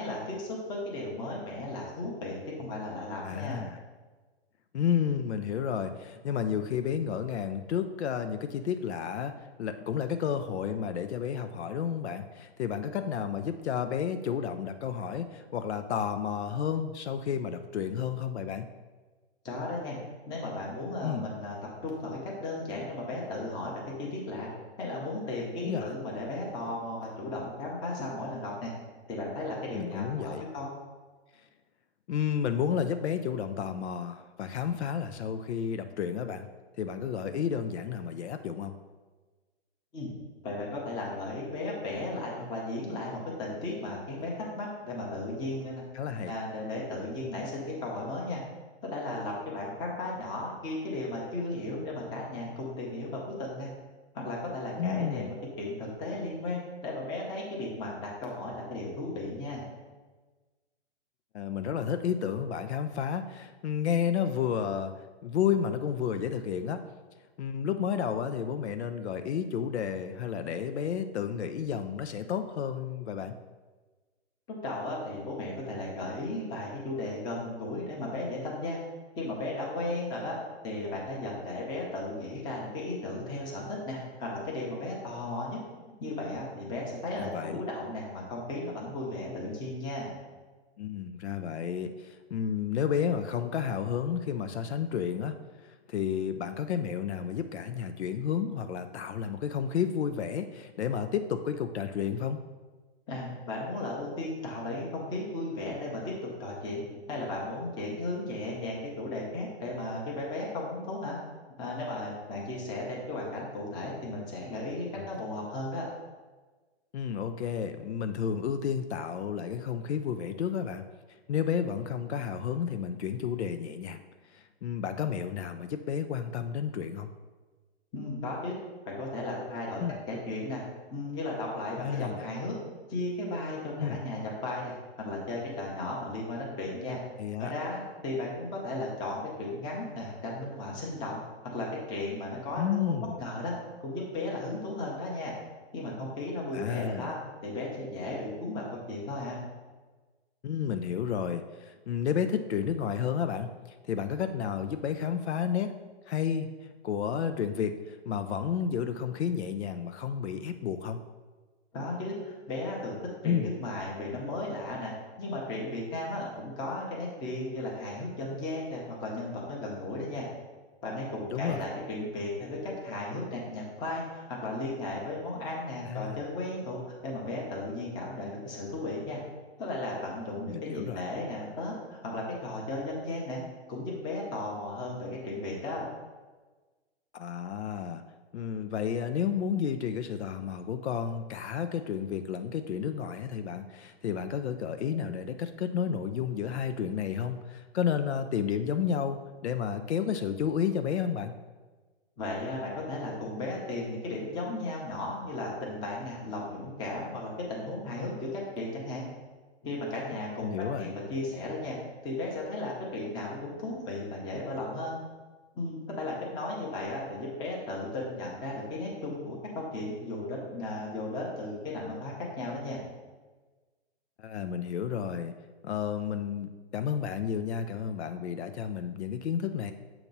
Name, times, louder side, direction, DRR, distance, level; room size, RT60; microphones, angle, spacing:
voice 1, 0.0-3.6 19.4-20.0 20.3-21.6 21.8-24.5 24.8-28.7 29.1-30.7 39.9-40.1 40.4-45.8 46.3-48.4 48.8-53.7 54.1-59.6 74.5-78.8 79.1-80.4 80.6-85.6 86.0-90.1 103.1-106.8 107.1-111.2 111.6-115.9 127.9-128.5 128.8-129.8 130.1-130.6 130.9-132.6 132.9-137.0 137.4-143.5 143.8-145.3 145.7-149.4 161.7-163.0 163.2-170.3 170.8-179.2 179.6-183.4 183.7-185.9 202.2-209.1 209.6-211.8 212.0-215.0 215.5-222.8, left 2 dB, 15° left, -3 dB, 0.8 m, -35 dB
voice 2, 3.2-3.8 4.7-18.7 21.0-21.2 25.6-25.9 29.7-30.4 32.1-36.5 36.8-38.7 45.9-46.3 54.8-55.3 61.3-66.8 67.4-73.3 87.2-87.6 90.8-102.4 114.9-115.0 116.9-120.8 121.3-124.0 124.3-127.1 129.8-130.0 131.8-132.2 133.8-134.0 137.2-137.5 142.6-143.2 146.5-147.2 150.4-155.7 156.1-156.5 156.8-161.0 163.2-163.5 171.3-171.7 175.9-176.2 180.4-181.0 187.1-188.0 188.3-201.3 210.4-210.9 224.2-225.3 225.6-229.7, left 8 dB, 75° left, 9 dB, 0.5 m, -31 dB
7.1 x 3.0 x 5.2 m, 1.3 s
hypercardioid pair, 155°, 34 cm